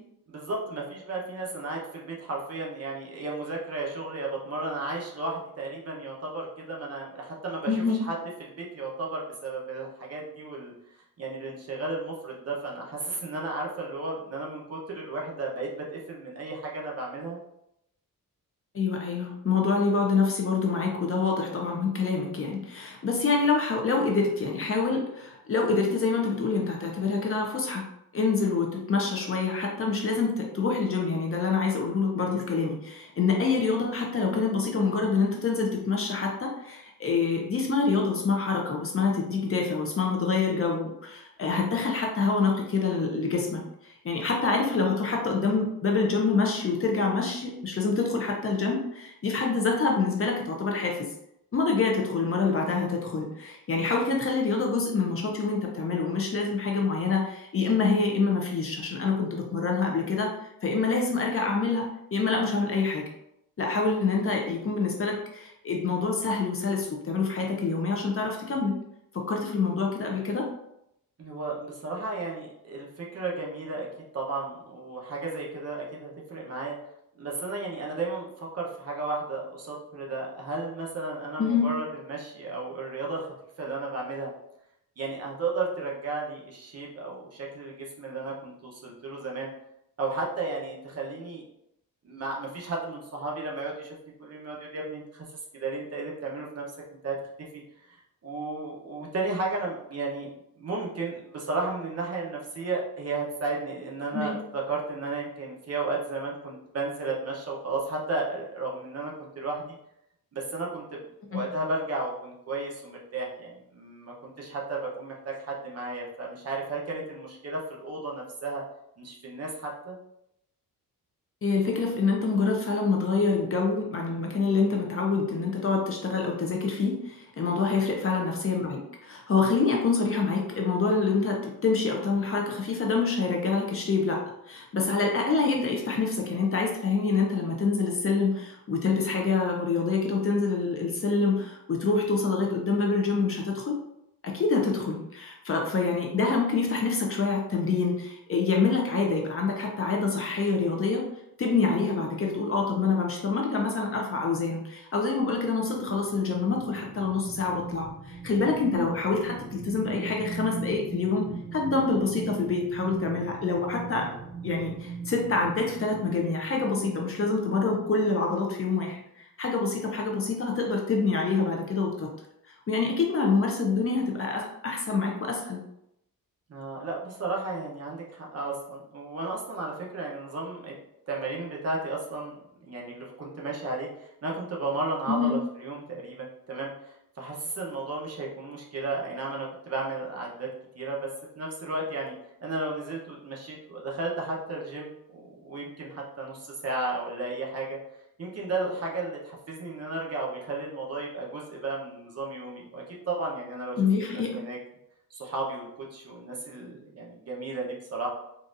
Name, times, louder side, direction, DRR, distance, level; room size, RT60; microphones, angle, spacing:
voice 1, 0.3-10.7 11.2-17.4 71.2-73.9 74.1-76.8 77.2-83.3 83.6-84.3 85.0-89.5 90.0-91.4 92.0-96.7 97.0-97.2 97.9-100.3 100.6-109.8 110.3-111.0 111.3-118.6 119.0-120.0 127.7-128.0 135.3-135.5 176.5-180.7 181.1-182.4 182.6-191.1 191.4-192.1 192.4-197.8 198.2-204.6 205.1-208.1, right 3 dB, 45° right, -2 dB, 0.8 m, -34 dB
voice 2, 7.7-8.0 18.7-27.8 28.1-51.1 51.5-60.3 60.6-63.0 63.6-68.8 69.1-70.4 81.4-81.7 104.1-104.3 111.3-111.4 121.4-134.2 134.5-143.8 144.2-151.0 151.4-164.1 164.4-172.1 172.7-175.6 185.1-185.3 203.8-204.4, left 4 dB, 40° left, 0 dB, 0.6 m, -26 dB
sound 1, 155.4-168.3 168.8-169.0, right 5 dB, 85° right, 0.9 m, -40 dB
4.0 x 2.5 x 2.5 m, 0.78 s
wide cardioid pair, 135°, 35 cm